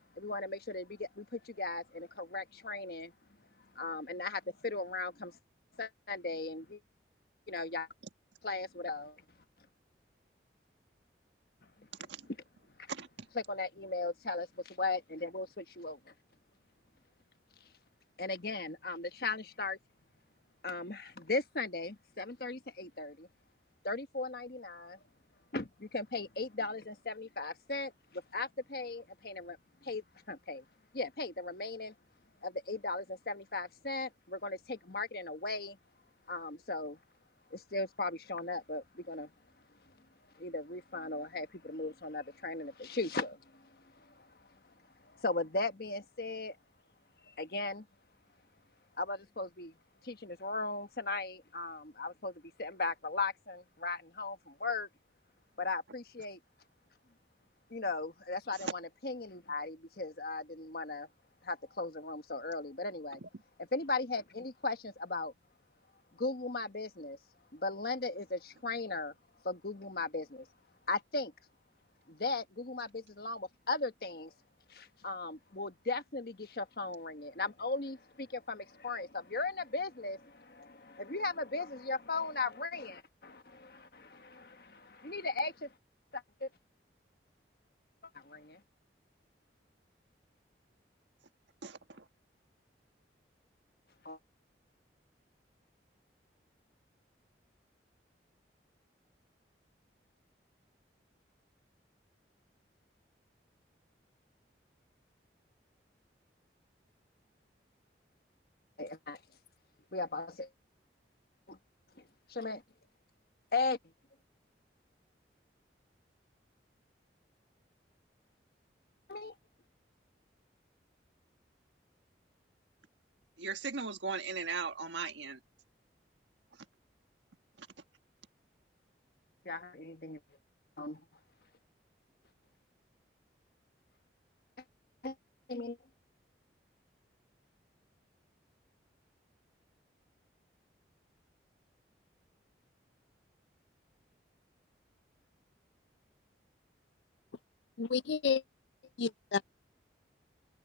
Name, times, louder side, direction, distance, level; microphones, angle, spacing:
voice 1, 0.2-3.1 3.7-5.3 5.8-6.8 7.5-7.9 8.4-9.2 12.3-12.4 13.3-16.0 18.2-19.8 20.6-23.3 23.8-25.0 25.5-29.6 29.8-30.6 30.9-31.9 32.4-35.8 36.3-37.0 37.5-39.3 40.4-43.6 44.2-44.3 45.1-46.6 47.3-47.8 49.0-49.7 50.0-52.3 52.6-54.9 55.6-56.4 57.7-61.1 61.4-63.2 63.6-65.3 66.2-67.2 67.5-69.1 69.4-70.4 70.9-71.3 72.1-74.3 74.7-85.7 86.1-86.5 88.2-88.6 94.0-94.2 108.8-109.2 109.9-110.5 111.5-111.6 112.3-112.6 113.5-113.8 119.1-119.3 129.4-130.2 130.8-131.0 135.0-135.1 135.5-135.8, left 3 dB, 55° left, 1.4 m, -37 dB
voice 2, 12.9-13.3 58.5-58.7 63.1-63.3 91.6-92.0 123.4-125.4 127.6-127.7, right 5 dB, 80° right, 1.5 m, -38 dB
voice 3, 147.8-148.4 149.0-149.4, left 6 dB, 75° left, 0.5 m, -30 dB
head